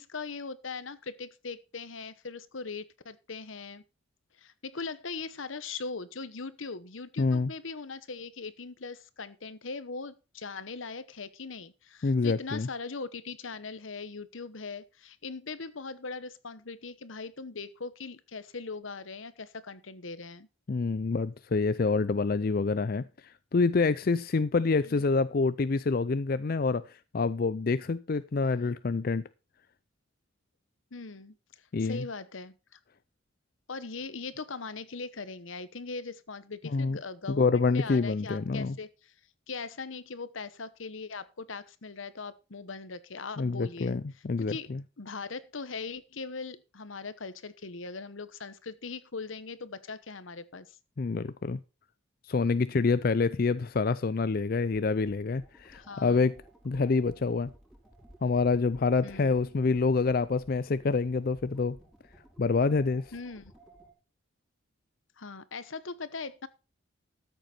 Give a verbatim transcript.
इसका ये होता है ना, क्रिटिक्स देखते हैं, फिर उसको रेट करते हैं। मेरे को लगता है ये सारा शो जो यूट्यूब यूट्यूब हुँ। में भी होना चाहिए कि एटीन प्लस कंटेंट है वो जाने लायक है कि नहीं। तो इतना एग्ज़ैक्टली। सारा जो ओटीटी चैनल है, यूट्यूब है, इन पे भी बहुत बड़ा रिस्पॉन्सिबिलिटी है कि भाई तुम देखो कि कैसे लोग आ रहे हैं या कैसा कंटेंट दे रहे हैं। हुँ, बात तो सही है। ऐसे ऑल्ट बालाजी वगैरह है। तो ये तो एक्सेस सिंपल ही एक्सेस है, आपको ओटीपी से लॉगिन करना है और आप वो देख सकते हो इतना एडल्ट कंटेंट। हम्म, सही ये बात है। और ये ये तो कमाने के लिए करेंगे, आई थिंक ये रिस्पॉन्सिबिलिटी फिर हुँ, गवर्नमेंट पे गवर्नमेंट के आ ही रहा है कि बनते हैं आप ना। कैसे, कि ऐसा नहीं कि वो पैसा के लिए आपको टैक्स मिल रहा है तो आप मुंह बंद रखे, आप एग्ज़ैक्टली, बोलिए। क्योंकि एग्ज़ैक्टली। भारत तो है ही केवल हमारा कल्चर के लिए, अगर हम लोग संस्कृति ही खोल देंगे तो बचा क्या है हमारे पास। बिल्कुल। सोने की चिड़िया पहले थी, अब तो सारा सोना ले गए, हीरा भी ले गए। अब हाँ। एक घर ही बचा हुआ है। हमारा जो भारत है हम्म। उसमें भी लोग अगर आपस में ऐसे करेंगे तो फिर तो बर्बाद है देश। हम्म। हाँ, ऐसा तो पता है, इतना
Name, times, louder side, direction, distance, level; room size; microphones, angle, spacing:
voice 1, 0.0-3.8 4.4-20.5 24.8-25.0 28.6-28.7 30.9-31.4 31.8-32.5 33.7-39.1 39.5-44.0 44.5-44.7 45.0-50.8 55.8-56.3 59.0-59.3 63.1-63.5 65.2-66.5, left 4 dB, 75° left, 1.0 m, -40 dB
voice 2, 7.2-7.5 12.0-12.7 20.7-29.3 31.7-32.0 36.6-37.0 37.3-38.8 43.4-44.8 51.0-51.6 52.2-56.4 56.6-57.5 58.2-61.8 62.4-63.1, left 4 dB, 45° left, 0.4 m, -27 dB
sound 1, 54.7-63.9, right 1 dB, ahead, 4.2 m, -56 dB
13.5 x 8.0 x 4.3 m
head